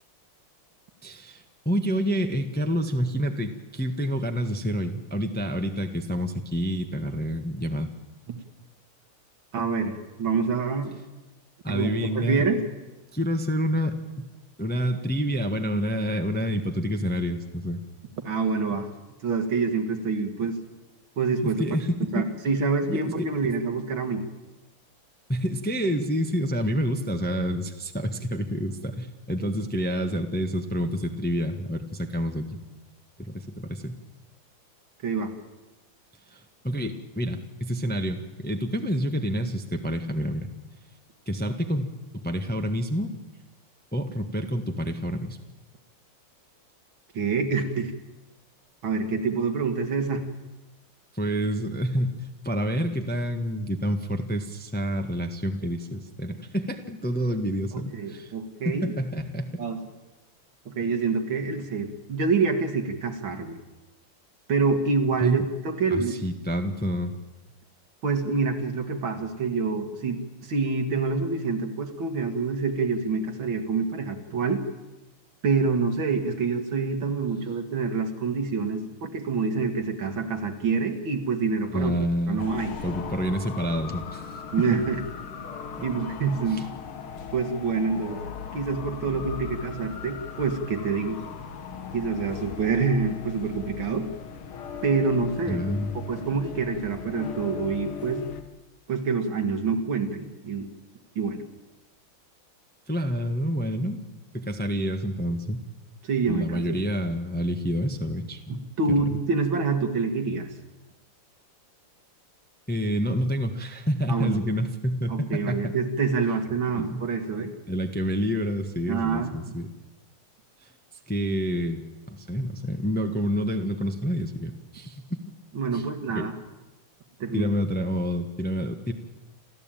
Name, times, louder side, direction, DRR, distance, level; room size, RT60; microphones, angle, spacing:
voice 1, 1.0-7.9 11.6-12.4 13.1-14.3 14.6-17.8 21.4-22.3 22.9-23.5 25.3-32.5 33.2-34.0 36.3-40.5 41.3-41.9 42.1-43.1 43.9-45.4 51.1-58.3 58.6-59.6 65.2-65.4 65.9-67.1 81.7-82.4 82.8-84.4 84.7-84.8 85.8-85.9 86.5-86.6 95.5-96.0 102.9-104.0 104.3-105.6 106.3-108.6 112.7-115.7 116.7-117.0 117.7-119.7 120.6-120.7 121.1-121.8 122.1-125.2 125.7-126.3 127.3-128.9, equal, 5° left, 5 dB, 1.1 m, -28 dB
voice 2, 9.5-11.0 11.7-12.6 18.2-18.9 19.2-20.6 21.2-21.6 22.0-24.3 35.0-35.3 47.1-47.9 48.8-50.3 57.7-58.9 59.6-59.8 60.7-63.6 64.5-66.1 68.0-74.6 75.4-81.9 82.3-82.8 84.5-85.0 85.8-86.6 87.3-88.2 88.5-91.2 91.9-94.1 94.8-95.6 95.9-98.2 98.9-100.7 101.2-101.4 106.0-106.8 108.5-110.5 114.1-114.4 115.1-117.5 118.9-119.5 125.5-126.4 127.2-127.5, right 4 dB, 65° right, 6 dB, 2.6 m, -26 dB
sound 1, 82.4-98.4, left 7 dB, 75° left, 2.4 m, -38 dB
29.0 x 13.5 x 9.1 m, 1.1 s
omnidirectional pair, 2.4 m